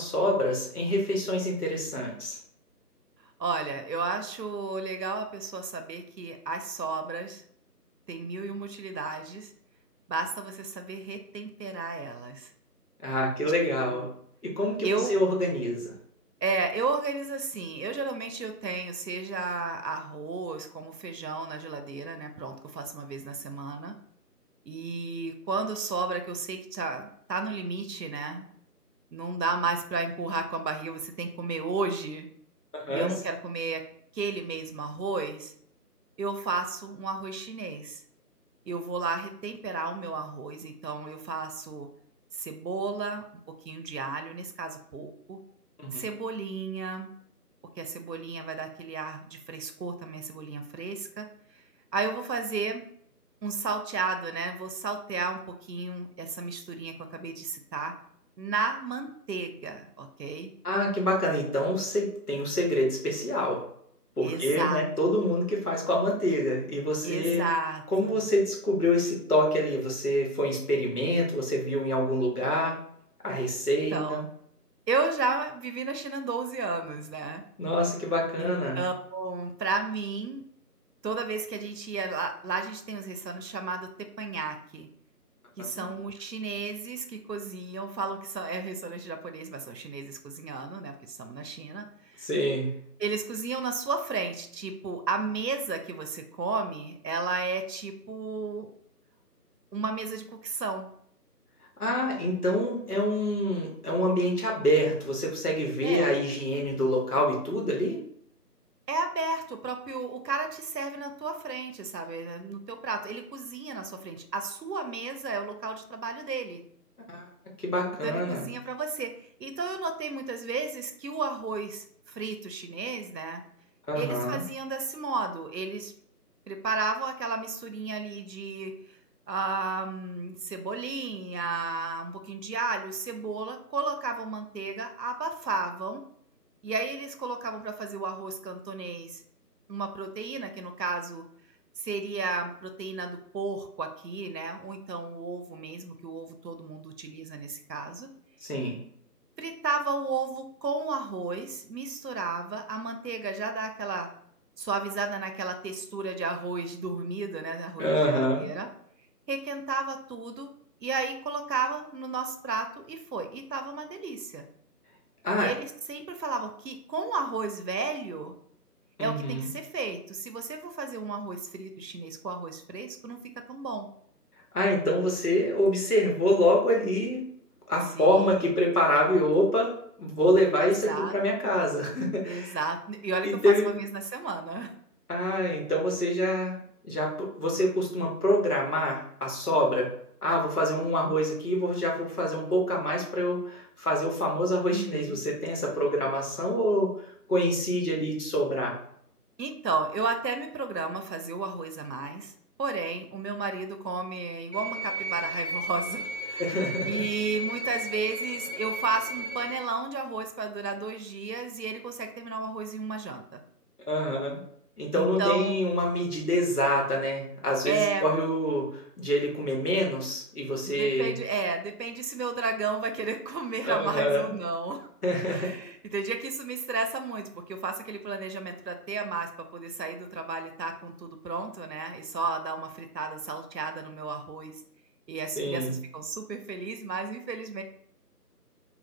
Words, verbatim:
sobras em refeições interessantes? Olha, eu acho legal a pessoa saber que as sobras têm mil e uma utilidades, basta você saber retemperar elas. Ah, que legal. E como que você Eu organiza? é, eu organizo assim, eu geralmente eu tenho seja arroz, como feijão na geladeira, né, pronto, que eu faço uma vez na semana. E quando sobra, que eu sei que tá tá no limite, né, não dá mais pra empurrar com a barriga, você tem que comer hoje, e eu Aham. não quero comer aquele mesmo arroz, eu faço um arroz chinês. Eu vou lá retemperar o meu arroz, então eu faço cebola, um pouquinho de alho, nesse caso pouco, Uhum. cebolinha, porque a cebolinha vai dar aquele ar de frescor também, a cebolinha fresca. Aí eu vou fazer um salteado, né, vou saltear um pouquinho essa misturinha que eu acabei de citar na manteiga, ok? Ah, que bacana. Então você tem um segredo especial, porque não é Exato, todo mundo que faz com a manteiga. E você, como exato. você descobriu esse toque ali? Você foi em experimento? Você viu em algum lugar a receita? Então, eu já vivi na China doze anos, né. Nossa, que bacana. Então, pra mim, toda vez que a gente ia lá lá a gente tem uns restaurantes chamado teppanyaki, que são os chineses que cozinham, falam que são é restaurante japonês, mas são chineses cozinhando, né, porque estamos na China. Sim. Eles cozinham na sua frente, tipo, a mesa que você come, ela é tipo uma mesa de cocção. Ah, então é um é um ambiente aberto, você consegue ver a É. higiene do local e tudo ali? É aberto, o próprio o cara te serve na tua frente, sabe, eh, no teu prato. Ele cozinha na sua frente. A sua mesa é o local de trabalho dele. Ah, que Então ele bacana. cozinha para você. Então eu notei muitas vezes que o arroz frito chinês, né, eles Aham. faziam desse modo, eles preparavam aquela misturinha ali de, ah, cebolinha, um pouquinho de alho, cebola, colocavam manteiga, abafavam, e aí eles colocavam para fazer o arroz cantonês uma proteína, que no caso seria a proteína do porco aqui, né, ou então o ovo mesmo, que o ovo todo mundo utiliza nesse caso. Sim. Fritava o ovo com o arroz, misturava, a manteiga já dá aquela suavizada naquela textura de arroz dormido, né, de arroz de Aham. geladeira, requentava tudo e aí colocava no nosso prato e foi, e estava uma delícia. E Ah, eles sempre falavam que com o arroz velho é o que tem que ser uhum. feito, se você for fazer um arroz frito chinês com arroz fresco, não fica tão bom. Ah, então você observou logo ali a forma que Sim, preparava e: "Opa, vou levar isso aqui para exato, minha casa". exato. E olha que E eu faço uma teve vez na semana. ah, então você já já pro você costuma programar a sobra? "Ah, vou fazer um arroz aqui, vou já vou fazer um pouco a mais para eu fazer o famoso arroz chinês". Você tem essa programação ou coincide ali de sobrar? Então, eu até me programo a fazer o arroz a mais, porém, o meu marido come igual uma capivara raivosa e muitas vezes eu faço um panelão de arroz para durar dois dias e ele consegue terminar o arroz em uma janta. Aham. Então não Então tem uma medida exata, né. Às vezes é, corre o de ele comer menos e depende você é, depende se meu dragão vai querer comer a mais ou aham. não. E tem dia que isso me estressa muito, porque eu faço aquele planejamento para ter a mais, para poder sair do trabalho e estar com tudo pronto, né, e só dar uma fritada salteada no meu arroz, e as crianças Sim. ficam super felizes, mas infelizmente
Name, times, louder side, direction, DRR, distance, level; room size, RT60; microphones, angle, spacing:
voice 1, 0.0-2.4 13.0-14.1 14.4-15.9 32.7-33.1 45.8-46.0 60.6-63.6 64.2-67.4 67.9-72.8 73.2-74.2 77.6-78.8 85.8-85.9 92.2-92.8 101.8-108.0 117.1-117.2 117.6-118.5 123.9-124.4 148.4-148.8 157.8-158.5 165.2-165.5 169.0-169.5 174.5-177.2 177.7-182.6 183.2-183.8 185.1-186.6 186.8-189.9 190.2-198.8 206.4-207.0 213.9-214.4 214.8-221.2 223.6-224.3 225.0-225.5 235.4-235.7, equal, 65° left, 0 dB, 1.0 m, -26 dB
voice 2, 3.4-7.4 8.1-9.5 10.1-12.5 13.6-14.1 14.8-15.2 16.4-23.9 24.7-28.4 29.1-32.3 32.9-33.8 34.1-35.5 36.2-38.0 38.7-41.9 42.3-43.3 43.7-45.4 45.9-47.1 47.8-51.3 51.9-52.8 53.4-55.4 55.7-57.9 58.4-60.5 64.2-65.2 67.0-68.3 73.4-73.5 73.9-74.3 74.9-77.4 78.4-80.4 81.0-83.9 84.2-84.9 85.6-91.8 92.1-92.3 93.0-98.7 99.7-100.9 105.8-106.2 108.9-116.6 118.0-119.1 119.4-123.4 123.9-125.9 126.5-128.7 129.3-136.0 136.6-139.2 139.7-141.2 141.8-148.1 149.4-154.1 154.6-158.7 159.3-160.5 160.8-164.5 165.3-168.3 169.0-173.2 173.5-173.9 177.9-178.5 180.6-181.1 181.4-181.6 182.2-184.7 194.7-195.2 199.4-202.3 202.6-213.4 214.9-215.6 217.7-218.0 220.7-224.9 225.3-234.5 235.1-237.6, right 4 dB, 85° right, 7 dB, 0.6 m, -33 dB
sound 1, 204.5-209.6, right 1 dB, 50° right, 0.8 m, -34 dB
2.7 x 2.3 x 3.2 m, 0.65 s
figure-of-eight pair, 170°, 49 cm